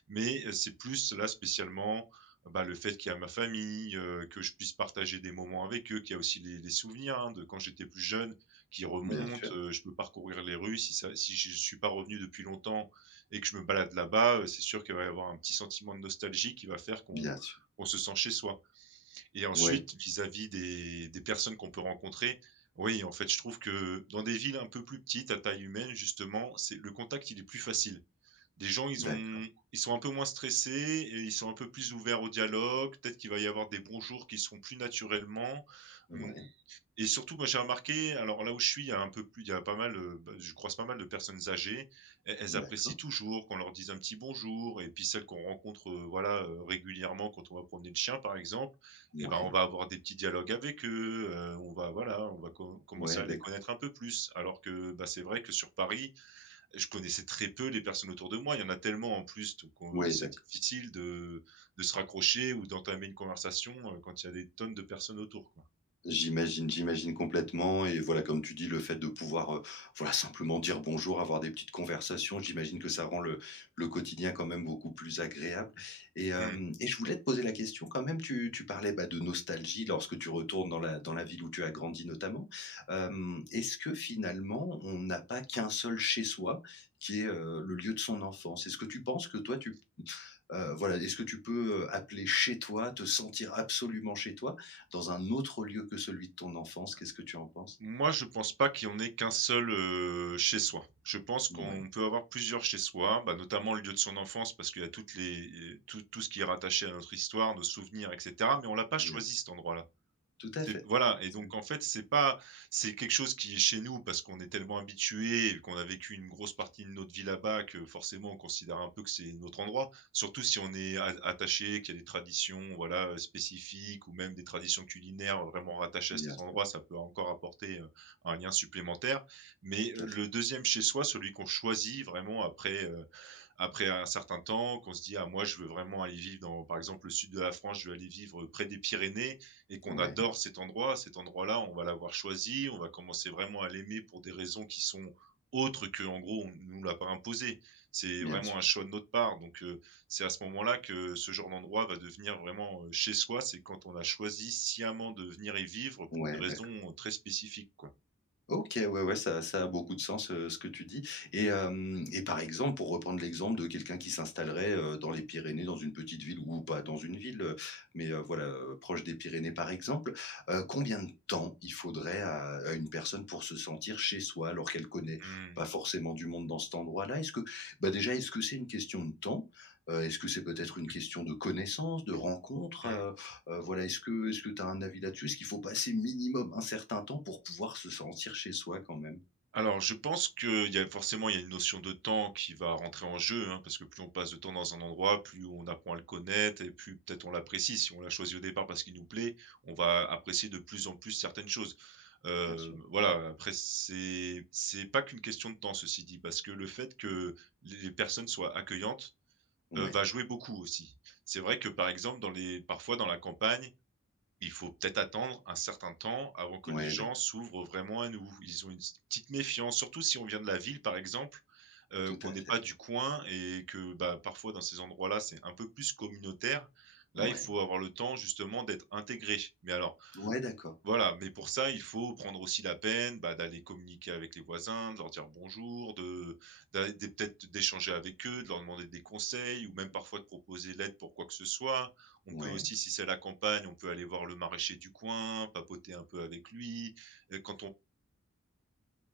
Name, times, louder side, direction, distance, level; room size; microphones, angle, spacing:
voice 1, 0.0-17.3 17.8-28.0 28.6-60.3 60.6-65.4 76.4-76.6 97.8-109.8 110.7-157.9 175.2-175.6 182.8-183.0 189.5-209.1 209.7-213.7 214.4-221.3 221.5-230.3 230.8-240.2 240.5-247.7, right 6 dB, 60° right, 0.4 m, -36 dB
voice 2, 9.0-9.5 17.1-17.5 19.5-19.8 29.0-29.4 36.1-36.5 42.5-42.9 49.1-49.5 53.0-53.4 59.9-60.3 66.0-89.7 90.1-97.8 101.5-101.8 109.0-109.2 110.4-110.8 126.1-126.4 139.8-140.1 148.2-148.5 156.1-156.6 158.5-189.2 202.4-202.7 207.0-207.1 209.7-210.0 216.7-217.1 222.2-222.3 227.1-227.4 230.1-230.7 242.3-242.7, left 2 dB, 55° left, 0.6 m, -36 dB
2.3 x 2.3 x 3.1 m
head